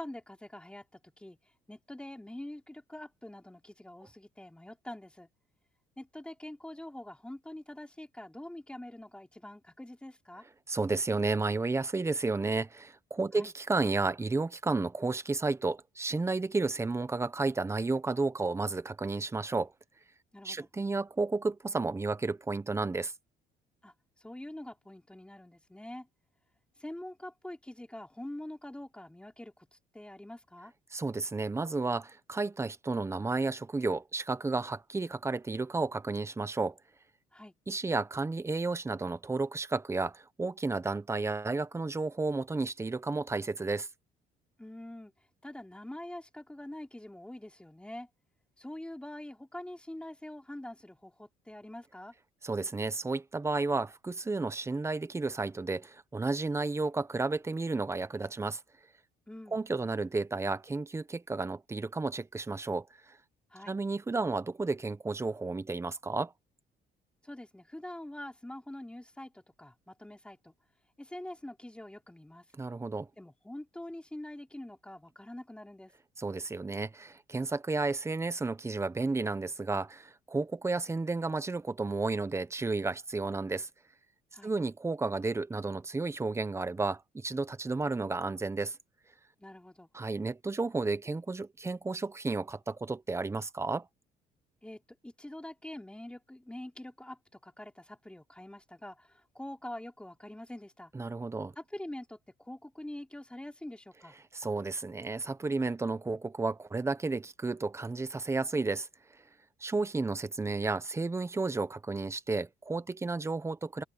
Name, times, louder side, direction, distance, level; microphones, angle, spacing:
voice 1, 0.0-1.4 1.7-5.3 6.0-10.4 13.4-13.5 20.3-20.7 23.8-23.9 24.2-26.1 26.8-30.7 37.3-37.5 44.6-45.1 45.4-48.1 48.6-52.1 59.3-59.6 63.5-63.8 67.2-70.5 71.0-72.5 73.2-75.9 84.3-84.5 89.4-89.9 94.6-100.9 101.6-104.2, left 1 dB, 5° left, 3.6 m, -45 dB
voice 2, 10.7-19.7 20.4-23.1 30.9-36.8 37.7-43.9 52.4-58.6 59.5-63.2 63.7-66.3 72.6-73.1 76.2-83.7 84.4-88.8 89.9-93.9 100.9-101.5 104.3-108.9 109.6-113.8, right 3 dB, 15° right, 1.0 m, -32 dB
cardioid pair, 110°, 17 cm